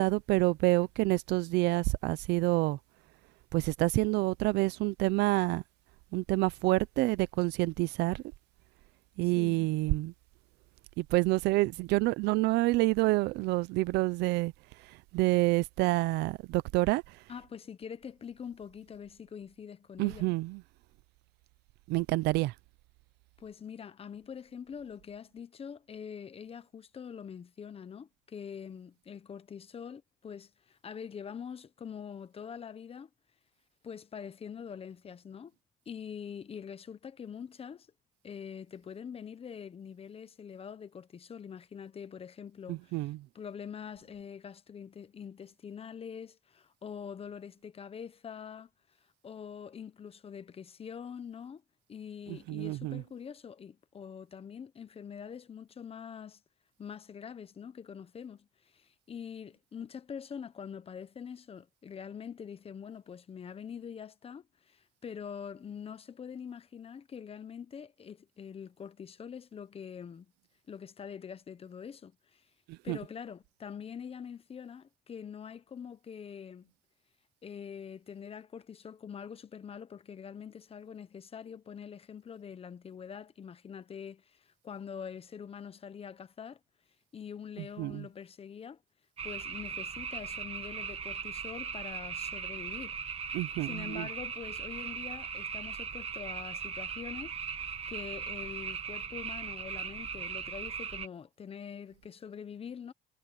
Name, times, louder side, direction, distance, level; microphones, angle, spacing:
voice 1, 0.0-2.8 3.5-5.6 6.1-8.2 9.2-10.1 11.0-14.5 15.1-17.0 20.0-20.6 21.9-22.5 42.7-43.2 52.3-53.0 72.9-73.0 87.8-88.1 93.3-94.1, right 20 dB, 90° right, 0.6 m, -28 dB
voice 2, 9.2-9.6 17.3-20.3 23.4-33.1 33.8-35.5 35.9-37.9 38.2-48.7 49.2-51.6 51.9-56.4 56.8-58.5 58.7-70.3 70.7-72.4 72.8-76.7 77.4-86.6 87.1-88.8 89.2-93.0 93.3-102.9, left 7 dB, 35° left, 1.1 m, -44 dB
sound 1, 89.2-101.1, right 6 dB, 35° right, 2.0 m, -39 dB
cardioid pair, 110°, 17 cm